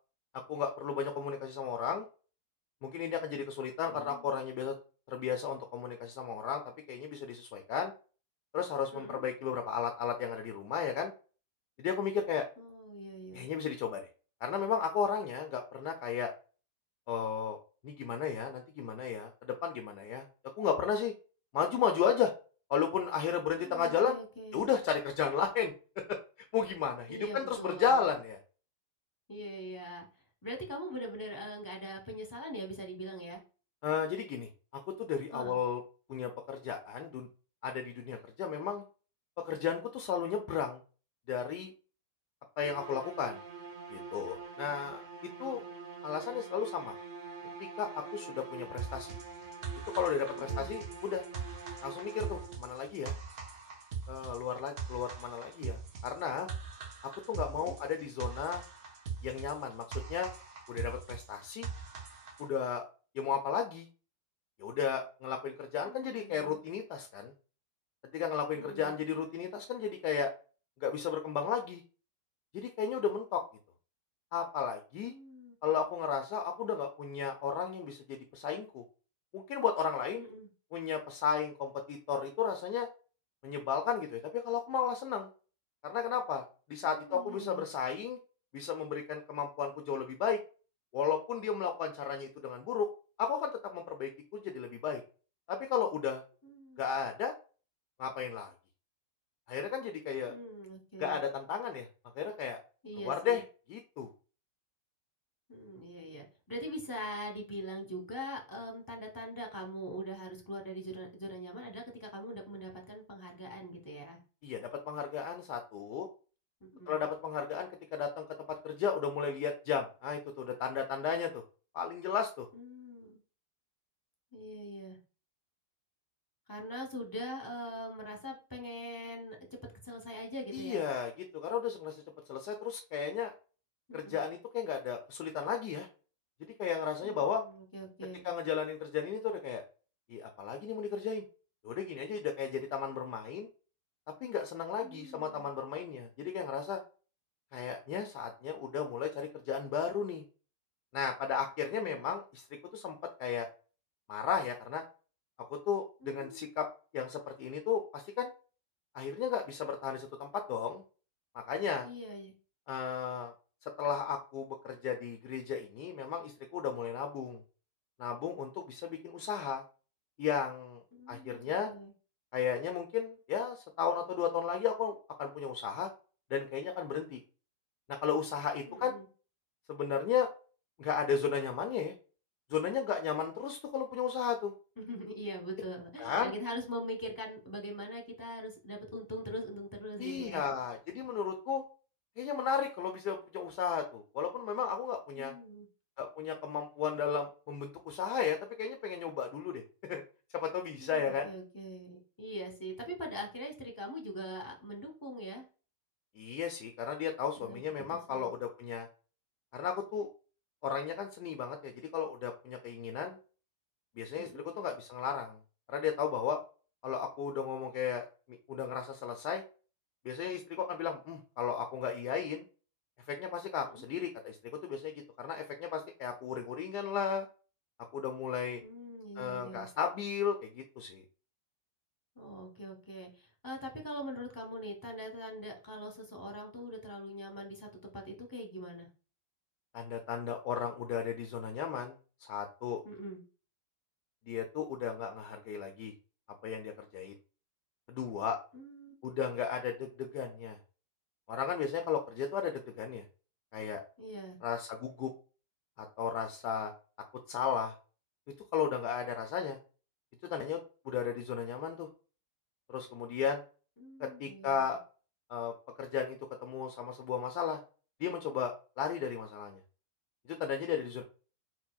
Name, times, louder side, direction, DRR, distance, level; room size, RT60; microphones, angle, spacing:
voice 1, 0.5-2.0 2.8-4.7 5.1-6.6 6.9-7.9 8.5-11.1 11.8-12.4 13.3-14.1 14.4-16.3 17.1-17.6 17.8-20.2 20.6-21.1 21.5-22.3 22.7-24.2 24.5-25.7 26.5-28.4 33.8-34.5 35.0-35.8 36.1-37.3 37.6-38.8 39.4-40.8 41.3-41.7 42.6-43.4 43.9-45.0 45.4-45.6 46.0-46.9 47.8-49.1 50.0-51.2 51.8-53.1 54.1-56.5 57.3-58.6 59.2-60.3 60.7-61.7 62.4-62.8 63.1-63.9 64.6-67.3 68.1-70.3 70.8-71.8 72.5-73.4 74.3-75.1 75.6-78.8 79.3-80.2 80.7-82.9 83.4-85.3 85.8-86.4 86.7-88.2 88.5-90.4 90.9-92.9 93.2-95.0 95.5-96.2 96.8-97.3 98.0-98.5 99.5-100.3 101.0-101.9 102.2-102.6 103.0-103.4 103.7-104.1 114.4-116.1 116.9-118.2 118.6-121.4 121.7-122.5 130.5-132.0 132.3-133.3 133.9-135.9 136.6-137.4 138.2-139.6 140.1-141.2 141.6-143.5 144.2-146.8 147.5-150.2 150.9-152.4 152.7-153.5 154.1-154.8 155.5-156.7 156.9-158.3 158.9-160.8 161.3-161.9 162.7-163.3 163.8-167.4 168.0-169.6 170.2-170.8 171.1-171.7 172.3-175.9 176.3-177.2 178.0-178.9 179.7-180.3 180.8-181.9 182.5-184.5 186.0-186.3 190.0-191.6 192.2-195.3 196.0-199.6 199.9-200.0 200.3-201.3 206.2-208.9 209.5-210.1 210.6-213.2 214.0-215.4 215.7-216.4 216.8-218.1 218.5-219.4 220.0-222.4 223.1-224.4 224.6-224.9 225.2-227.3 227.9-228.6 229.2-231.0 239.7-241.9 242.3-242.8 244.3-245.9 246.4-247.1 247.9-248.4 249.0-250.6 251.3-253.0 253.5-253.8 254.4-255.1 255.8-256.7 257.3-257.7 258.5-259.6 260.3-260.6 260.9-261.9 262.7-263.4 264.0-264.8 265.3-265.5 265.8-267.6 268.0-269.6 270.3-271.0, left 8 dB, 75° left, 5 dB, 1.1 m, -34 dB
voice 2, 3.8-4.3 8.9-9.2 12.6-13.5 23.4-24.7 27.1-28.1 29.3-30.1 30.4-33.4 35.3-35.6 44.6-44.9 50.4-50.7 57.6-57.8 65.8-66.6 68.5-68.9 75.0-75.5 80.2-80.5 86.8-87.7 96.4-96.8 100.2-101.2 102.8-103.4 105.5-114.2 116.6-117.1 122.5-123.2 124.3-125.0 126.5-129.4 129.8-130.9 133.9-134.2 137.0-138.3 144.8-145.5 151.7-152.1 156.0-156.5 161.8-162.3 170.9-171.9 178.6-179.1 184.8-190.5 195.2-195.7 200.8-205.4 207.4-207.6 207.9-208.4 214.2-214.4 223.6-223.8 228.6-229.7 232.2-237.7 237.9-238.9 242.8-243.2 248.5-249.2 254.0-254.4 263.8-264.7, equal, 35° left, 1 dB, 0.3 m, -43 dB
sound 1, 42.6-52.8, right 4 dB, 90° right, 0.4 m, -45 dB
sound 2, 48.8-62.5, right 5 dB, 55° right, 0.7 m, -42 dB
4.3 x 4.1 x 2.3 m, 0.35 s
omnidirectional pair, 1.8 m